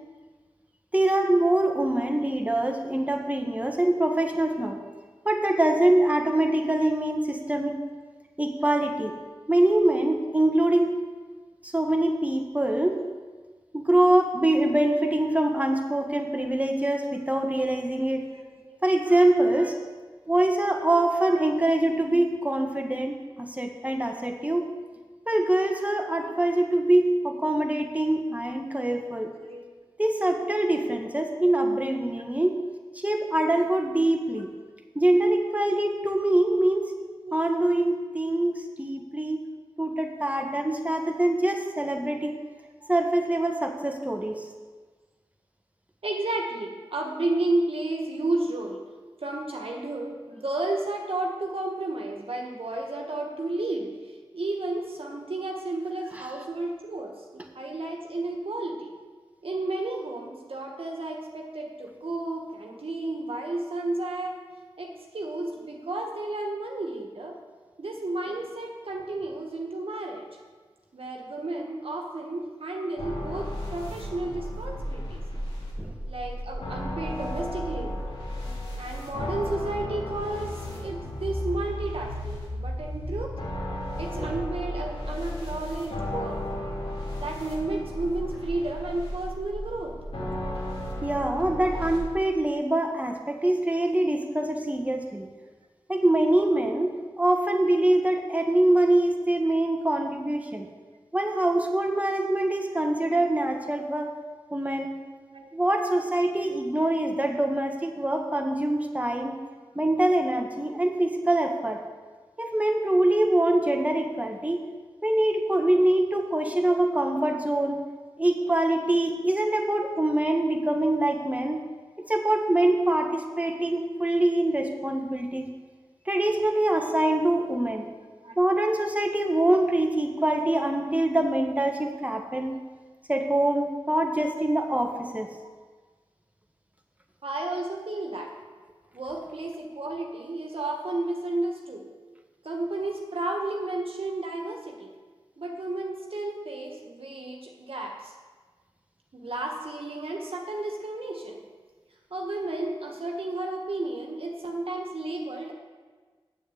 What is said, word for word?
There are more women leaders, entrepreneurs, and professionals now. But that doesn't automatically mean systemic equality. Many men, including so many people, grow up be- benefiting from unspoken privileges without realizing it. For examples, boys are often encouraged to be confident asset, and assertive, while girls are advised to be accommodating and careful. These subtle differences in upbringing shape adulthood deeply. Gender equality to me means undoing things deeply rooted patterns rather than just celebrating surface level success stories. Exactly. Upbringing plays huge role. From childhood, girls are taught to compromise while boys are taught to lead. Even something as simple as household chores highlights inequality. In many homes, daughters are expected to cook and clean while sons are excused because they learn money later. This mindset continues into marriage, where women often handle both professional responsibilities like uh, unpaid domestic labor. And modern society calls it this multitasking, but in truth, it's unpaid and unacknowledged work that limits women's freedom and personal growth. Yeah, that unpaid labor aspect is rarely discussed seriously. Like many men often believe that earning money is their main contribution, while household management is considered natural for women. What society ignores is that domestic work consumes time, mental energy, and physical effort. If men truly want gender equality, we need we need to question our comfort zone. Equality isn't about women becoming like men. It's about men participating fully in responsibilities traditionally assigned to women. Modern society won't reach equality until the mental shift happens at home, not just in the offices. I also feel that workplace equality is often misunderstood. Companies proudly mention diversity, but women still face wage gaps, glass ceiling, and subtle discrimination. A woman asserting her opinion is sometimes labeled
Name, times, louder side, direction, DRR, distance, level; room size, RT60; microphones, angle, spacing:
voice 1, 0.9-4.8 5.2-7.8 8.4-9.1 9.5-10.9 11.6-13.0 13.7-18.2 18.8-19.8 20.3-24.7 25.3-29.3 30.0-32.6 33.0-34.5 34.9-36.9 37.3-38.5 38.8-39.4 39.8-42.3 42.9-44.4 75.8-75.9 84.1-84.3 91.0-95.3 95.9-100.7 101.1-104.1 104.5-104.9 105.5-109.3 109.7-111.8 112.4-114.6 115.0-117.8 118.2-121.6 122.1-125.5 126.1-127.9 128.4-132.6 133.1-135.3, right 1 dB, 15° right, 3 dB, 1.4 m, -24 dB
voice 2, 18.2-18.8 21.3-21.4 26.2-26.3 29.4-29.6 34.3-34.4 37.0-37.4 40.9-41.0 46.0-48.8 49.2-58.9 59.4-64.4 64.8-67.4 67.8-70.3 70.9-75.2 76.0-78.0 78.8-83.3 84.0-86.4 87.1-89.9 105.3-105.5 109.7-109.8 120.0-120.1 128.2-128.3 137.2-138.3 138.9-141.8 142.4-144.9 145.4-148.1 149.1-151.4 152.1-155.5, right 2 dB, 75° right, 1 dB, 1.6 m, -32 dB
sound 1, 73.0-92.0, equal, 75° left, 3.3 m, -34 dB
8.0 x 7.1 x 8.0 m, 1.4 s
cardioid pair, 45°, 10 cm